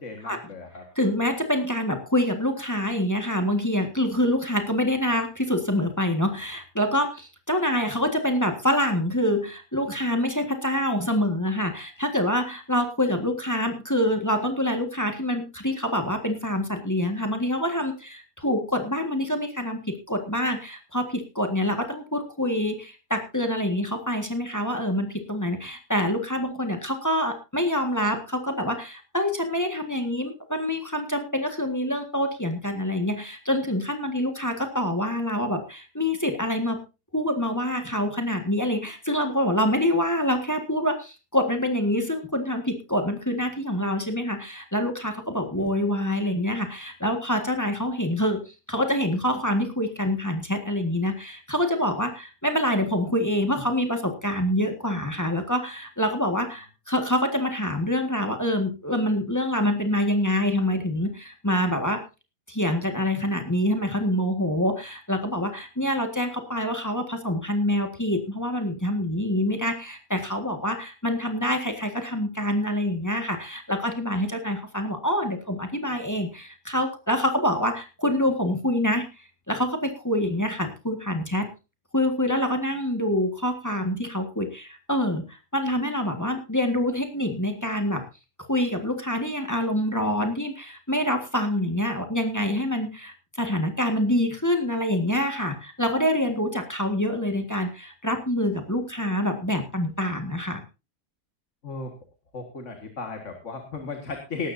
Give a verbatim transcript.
ค่ะ มากเลยอะครับถึงแม้จะเป็นการแบบคุยกับลูกค้าอย่างเงี้ยค่ะบางทีอะคือคือลูกค้าก็ไม่ได้น่ารักที่สุดเสมอไปเนาะแล้วก็เจ้านายอะเขาก็จะเป็นแบบฝรั่งคือลูกค้าไม่ใช่พระเจ้าเสมออะค่ะถ้าเกิดว่าเราคุยกับลูกค้าคือเราต้องดูแลลูกค้าที่มันที่เขาแบบว่าเป็นฟาร์มสัตว์เลี้ยงค่ะบางทีเขาก็ทำถูกกฎบ้างบางทีก็มีการทำผิดกฎบ้างพอผิดกฎเนี่ยเราก็ต้องพูดคุยตักเตือนอะไรอย่างงี้เขาไปใช่ไหมคะว่าเออมันผิดตรงไหน แต่ลูกค้าบางคนเนี่ยเขาก็ไม่ยอมรับเขาก็แบบว่าเฮ้ยฉันไม่ได้ทำอย่างงี้มันมีความจำเป็นก็คือมีเรื่องโต้เถียงกันอะไรอย่างเงี้ยจนถึงขั้นบางทีลูกค้าก็ต่อว่าเราว่าแบบมีสิทธิ์อะไรมาพูดมาว่าเขาขนาดนี้อะไรซึ่งเราก็บอกเราไม่ได้ว่าเราแค่พูดว่ากฎมันเป็นอย่างงี้ซึ่งคุณทำผิดกฎมันคือหน้าที่ของเราใช่ไหมคะแล้วลูกค้าเขาก็แบบโวยวายอะไรอย่างเงี้ยค่ะแล้วพอเจ้านายเขาเห็นคือเขาก็จะเห็นข้อความที่คุยกันผ่านแชตอะไรอย่างงี้นะ เขาก็จะบอกว่าไม่เป็นไรเดี๋ยวผมคุยเองเพราะเขามีประสบการณ์เยอะกว่าค่ะแล้วก็เราก็บอกว่าเขาเขาก็จะมาถามเรื่องราวว่าเออเออมันเรื่องราวมันเป็นมายังไงทำไมถึงมาแบบว่าเถียงกันอะไรขนาดนี้ทำไมเขาถึงโมโหเราก็บอกว่าเนี่ยเราแจ้งเขาไปว่าเขาอะผสมพันธุ์แมวผิดเพราะว่ามันทำอย่างงี้อย่างงี้ไม่ได้แต่เขาบอกว่ามันทำได้ใครๆก็ทำกันอะไรอย่างเงี้ยค่ะเราก็อธิบายให้เจ้านายเขาฟังบอกอ้อเดี๋ยวผมอธิบายเองเขาแล้วเขาก็บอกว่าคุณดูผมคุยนะ แล้วเขาก็ไปคุยอย่างเงี้ยค่ะคุยผ่านแชตคุยๆแล้วเราก็นั่งดูข้อความที่เขาคุยเออมันทำให้เราแบบว่าเรียนรู้เทคนิคในการแบบคุยกับลูกค้าที่ยังอารมณ์ร้อนที่ไม่รับฟังอย่างเงี้ยยังไงให้มันสถานการณ์มันดีขึ้นอะไรอย่างเงี้ยค่ะเราก็ได้เรียนรู้จากเขาเยอะเลยในการรับมือกับลูกค้าแบบแบบต่างๆอะค่ะ เออพอคุณอธิบายแบบว่ามันมันชัดเจน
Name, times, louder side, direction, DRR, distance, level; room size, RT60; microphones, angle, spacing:
voice 1, 0.0-0.8 101.6-101.9 102.3-104.5, left 3 dB, 50° left, 4 dB, 2.1 m, -35 dB
voice 2, 0.9-36.8 37.1-62.0 62.5-79.0 79.5-81.5 81.9-88.0 88.5-100.6, left 1 dB, 10° left, 5 dB, 1.7 m, -26 dB
18.0 x 13.5 x 2.7 m, 0.29 s
omnidirectional pair, 1.7 m